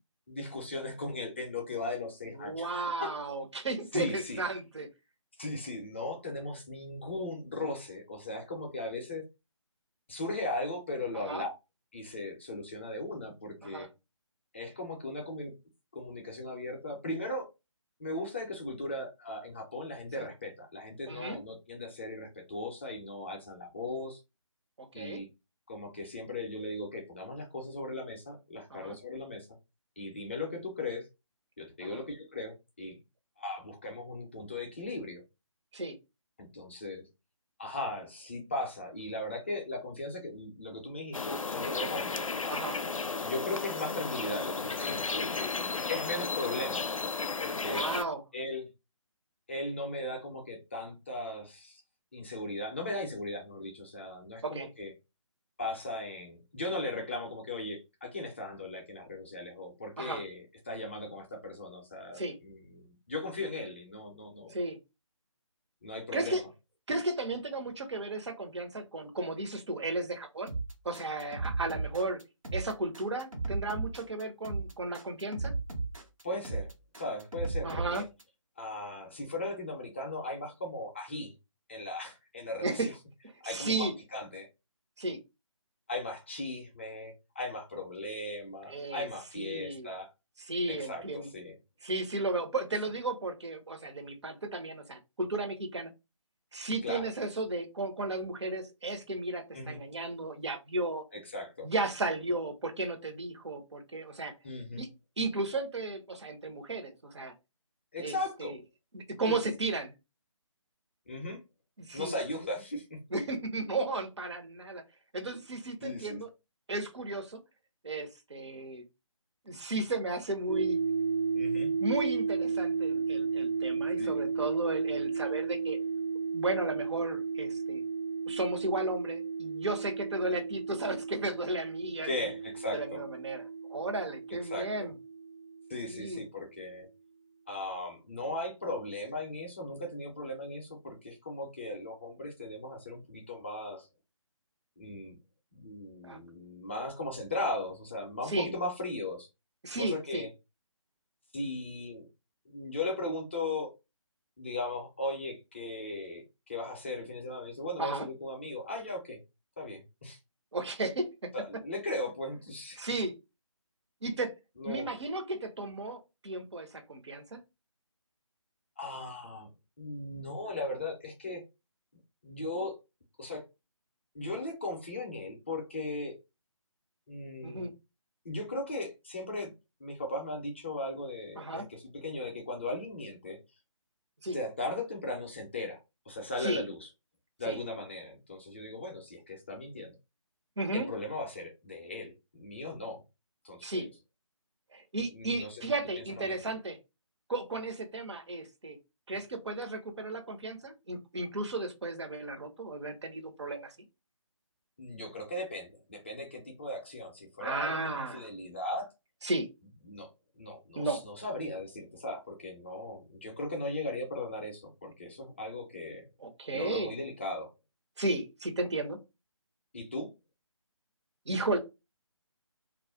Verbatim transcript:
discusiones con él en lo que va de los seis años. ¡Wow! ¡Qué interesante! Sí, sí, sí, no tenemos ningún roce. O sea, es como que a veces surge algo, pero lo habla y se soluciona de una, porque Ajá. es como que una comu- comunicación abierta. Primero, me gusta de que su cultura uh, en Japón la gente sí. respeta. La gente uh-huh. no, no tiende a ser irrespetuosa y no alzan la voz. Ok. Y como que siempre yo le digo, ok, pongamos las cosas sobre la mesa, las uh-huh. cartas sobre la mesa, y dime lo que tú crees, yo te digo uh-huh. lo que yo creo, y uh, busquemos un punto de equilibrio. Sí. Entonces, ajá, sí pasa. Y la verdad que la confianza, que lo que tú me dijiste, uh-huh. yo creo que es más tranquilidad. Es menos problema. Wow. Él, él no me da como que tantas inseguridad, no me da inseguridad, mejor dicho, o sea, no es okay. como que pasa en, yo no le reclamo como que, oye, ¿a quién estás dando like en las redes sociales? O ¿por qué Ajá. estás llamando con esta persona? O sea, sí. yo confío en él y no, no, no, sí. no hay problema. ¿Crees que, ¿Crees que también tenga mucho que ver esa confianza con, como dices tú, él es de Japón? O sea, a, a lo mejor esa cultura tendrá mucho que ver con, con la confianza. Puede ser, ¿sabes? Puede ser. Porque, uh, si fuera latinoamericano, hay más como ají en la, en la relación. Hay sí. como más picante. Sí. Hay más chisme, hay más problemas, eh, hay más sí. fiesta. Sí, exacto, entiendo. sí. Sí, sí lo veo. Te lo digo porque, o sea, de mi parte también, o sea, cultura mexicana, sí claro. tienes eso de con, con las mujeres, es que mira, te está uh-huh. engañando, ya vio, Exacto. ya salió, ¿por qué no te dijo? ¿Por qué? O sea, uh-huh. y, incluso entre, o sea, entre mujeres, o sea, Exacto. Este, cómo se tiran. Uh-huh. Sí. No se ayuda. No, para nada. Entonces, sí, sí te sí, entiendo, sí. es curioso, este, sí se me hace muy... Uh-huh. muy interesante el, el, el tema y sí. sobre todo el, el saber de que bueno, a lo mejor este, somos igual hombre y yo sé que te duele a ti, tú sabes que me duele a mí. Sí, exacto. De la misma manera. Órale, qué exacto. bien. Sí, sí, sí, porque um, no hay problema en eso, nunca he tenido problema en eso, porque es como que los hombres tendemos a ser un poquito más, mm, ah. más como centrados, o sea, más, sí. un poquito más fríos. Sí, cosa que sí. si yo le pregunto, digamos, oye, ¿qué, qué vas a hacer el fin de semana? Me dice, bueno, voy a salir con un amigo. Ah, ya, ok, está bien. Ok. Le creo, pues. Sí. Y te, no. me imagino que te tomó tiempo esa confianza. Ah, no, la verdad es que yo, o sea, yo le confío en él porque mmm, uh-huh. yo creo que siempre mis papás me han dicho algo de, de que soy pequeño, de que cuando alguien miente, sí. o sea, tarde o temprano se entera, o sea, sale sí. a la luz de sí. alguna manera. Entonces yo digo, bueno, si es que está mintiendo, uh-huh. el problema va a ser de él, mío no. Entonces, sí. Y, y no sé, fíjate, interesante, con, con ese tema, este, ¿crees que puedas recuperar la confianza, in, incluso después de haberla roto o haber tenido problemas así? Yo creo que depende, depende de qué tipo de acción. Si fuera ah. infidelidad, sí. no, no, no, no, no sabría decirte, ¿sabes? Porque no, yo creo que no llegaría a perdonar eso, porque eso es algo que okay. no, es muy delicado. Sí, sí te entiendo. ¿Y tú? Híjole.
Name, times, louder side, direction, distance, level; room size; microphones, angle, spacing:
voice 1, 0.3-3.2 3.9-4.4 5.4-9.3 10.1-11.5 11.9-13.9 14.5-15.5 15.9-17.5 18.0-24.2 24.9-25.3 25.7-29.5 30.0-31.1 31.6-33.0 33.4-35.2 36.4-37.0 37.6-42.8 43.2-45.5 45.9-46.9 47.4-47.9 48.3-48.7 49.5-51.8 52.1-54.9 55.6-64.5 65.8-66.5 76.2-76.7 77.0-78.0 78.6-81.3 81.7-82.9 83.4-84.5 85.9-90.1 90.7-91.6 96.8-97.1 99.5-99.8 101.1-101.7 104.4-104.8 107.9-108.5 109.3-109.4 111.1-111.4 111.9-113.0 115.8-116.2 121.3-121.7 124.0-124.2 132.0-133.0 134.3-134.9 135.7-136.9 137.5-143.9 144.8-145.2 145.5-149.3 149.8-150.3 151.3-152.1 152.5-153.7 154.4-159.2 159.6-160.2 161.3-162.8 164.6-164.9 168.8-169.5 169.8-171.4 172.2-172.7 173.2-173.4 174.1-176.2 177.1-177.7 178.2-179.5 179.8-183.4 184.3-185.8 186.1-186.9 187.4-190.0 190.7-193.0 193.4-193.9 195.1-195.6 196.0-196.4 204.8-208.9 209.9-210.1 210.4-216.1 216.5-217.5 219.7-220.1, left 2 dB, 20° left, 0.4 m, -37 dB
voice 2, 2.4-4.9 11.3-11.4 13.6-13.9 20.2-20.3 21.1-21.4 24.8-25.2 28.7-29.0 31.8-32.0 35.7-36.0 42.5-42.8 47.6-48.2 54.4-54.7 60.0-60.2 62.1-62.4 64.5-64.8 66.1-66.4 66.9-70.5 70.8-72.2 72.5-75.5 77.6-78.0 82.6-82.9 83.4-83.9 85.0-85.2 88.7-89.1 89.3-89.9 90.5-91.3 91.8-95.9 96.5-101.0 101.6-104.3 104.8-104.9 105.2-107.3 108.0-108.6 108.9-109.9 111.8-112.2 113.1-114.8 115.1-116.3 116.7-117.4 117.8-118.8 119.5-120.8 121.8-125.8 126.3-127.8 128.3-132.3 132.7-133.4 133.7-134.9 135.9-136.2 146.0-146.2 148.3-148.5 149.6-150.2 157.8-158.1 160.5-161.3 162.8-163.1 164.0-164.3 164.7-167.4 177.4-177.7 181.4-181.6 184.2-184.4 186.4-186.6 187.5-187.6 190.6-190.9 193.6-193.9 194.7-196.8 197.3-198.8 199.1-203.7 207.4-208.3 209.2-209.5 210.7-211.0 216.2-216.9 218.0-219.0 221.3-221.6, right 2 dB, 55° right, 0.8 m, -34 dB
sound 1, 41.1-48.0, left 4 dB, 75° left, 0.4 m, -34 dB
sound 2, 70.5-78.2, right 3 dB, 75° right, 1.1 m, -35 dB
sound 3, 120.5-136.0, right 5 dB, 30° right, 0.6 m, -33 dB
2.4 x 2.1 x 3.5 m
figure-of-eight pair, 150°, 17 cm